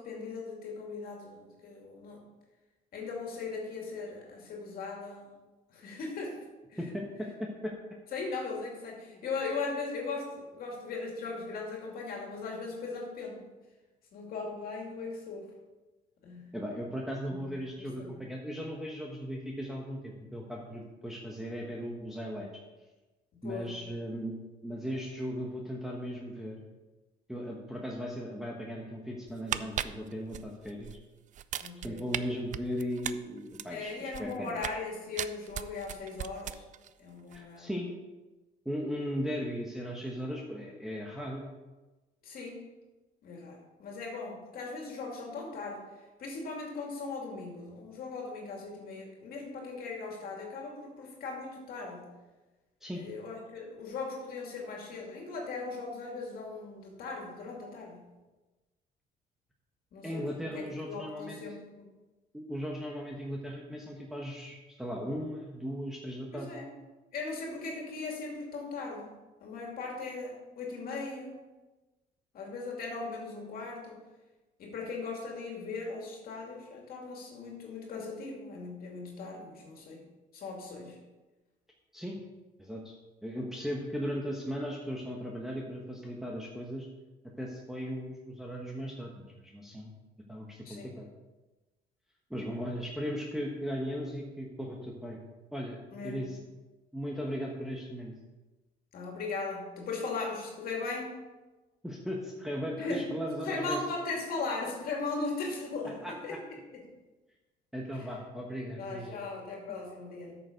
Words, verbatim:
arrependida de ter convidado, de que eu não, ainda vou sair daqui a ser, a ser gozada. Sei, não, eu sei que sei. Eu, eu às vezes eu gosto, gosto de ver estes jogos grandes acompanhada, mas às vezes depois arrependo. Se não corre bem, não é que sofro. É bem, eu por acaso não vou ver este jogo acompanhado. Eu já não vejo jogos do Benfica já há algum tempo. O que eu acabo por depois fazer é ver o- os highlights. Pois. Mas, hum, mas este jogo eu vou tentar mesmo ver. Eu, eh, por acaso vai ser, vai apanhar aqui um fim de semana grande que eu vou ter, vou estar de férias. Portanto, vou mesmo ver e, e pá, É, e é um bom espero. horário, cedo o jogo, é às seis horas. É um bom horário. Sim, um, um derby ser às seis horas pô, é, é raro. Sim, é raro. Mas é bom, porque às vezes os jogos são tão tarde, principalmente quando são ao domingo. Um jogo ao domingo às oito e meia, mesmo para quem quer ir ao estádio, acaba por, por ficar muito tarde. Sim, Eu acho que os jogos podiam ser mais cedo. Em Inglaterra, os jogos às vezes dão de tarde, durante a tarde. Não em sei porque Inglaterra é os que jogos optam normalmente, sempre. os jogos normalmente em Inglaterra começam tipo às, sei lá, uma, duas, três da Pois tarde. é. Eu não sei porque é que aqui é sempre tão tarde. A maior parte é oito e meia, às vezes até nove menos um quarto. E para quem gosta de ir ver aos estádios, eh, torna-se muito, muito cansativo. É muito, é muito tarde, mas não sei. São opções. Sim, exato. Eu eu percebo que durante a semana as pessoas estão a trabalhar e para facilitar as coisas até se põem os, os horários mais tarde, mas mesmo assim acaba por ser Sim, complicado. Mas bom, olha, esperemos que, que ganhemos e que corra tudo bem. Olha, é. Eunice, muito obrigado por este momento. Tá, obrigada. Depois falamos, se correr bem. Se correr bem, depois Se falamos correr outra mal, vez. não apetece falar. Se correr mal, não apetece falar. Então vá, obrigado, Tá, até já. tchau, até a próxima. Obrigada.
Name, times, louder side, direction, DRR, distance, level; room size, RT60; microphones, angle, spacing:
voice 1, 0.0-2.2 2.9-5.3 5.7-6.4 6.7-6.8 8.1-13.4 14.1-15.5 16.2-16.5 17.3-17.5 18.0-18.1 23.3-23.8 31.6-32.0 33.7-36.6 37.0-37.7 42.2-42.6 43.2-45.8 46.2-52.1 52.9-58.1 59.9-60.3 60.5-61.9 66.3-66.7 67.1-69.1 69.4-71.4 72.3-74.0 74.6-80.1 80.3-81.0 90.6-90.9 95.9-96.3 98.9-101.2 102.8-103.0 103.4-106.4 106.7-106.8 108.8-110.4, left 3 dB, 60° left, -1 dB, 2.5 m, -38 dB
voice 2, 6.8-7.7 16.5-22.5 23.4-24.4 24.6-26.6 27.3-31.0 31.8-34.6 37.3-37.9 38.6-41.5 52.8-53.0 60.0-61.4 62.3-66.5 81.9-82.2 82.6-86.9 87.4-89.9 90.3-91.1 92.3-95.2 95.5-95.8 96.0-96.4 96.9-98.1 101.8-103.8 106.0-106.4 107.7-109.2, equal, ahead, -2 dB, 1.2 m, -37 dB
sound 1, 29.3-31.0 31.3-32.2 32.5-34.8 35.2-36.9 37.2-37.4, right 11 dB, 45° right, 0.4 m, -37 dB
8.5 x 6.9 x 5.0 m, 1.2 s
cardioid pair, 110°, 17 cm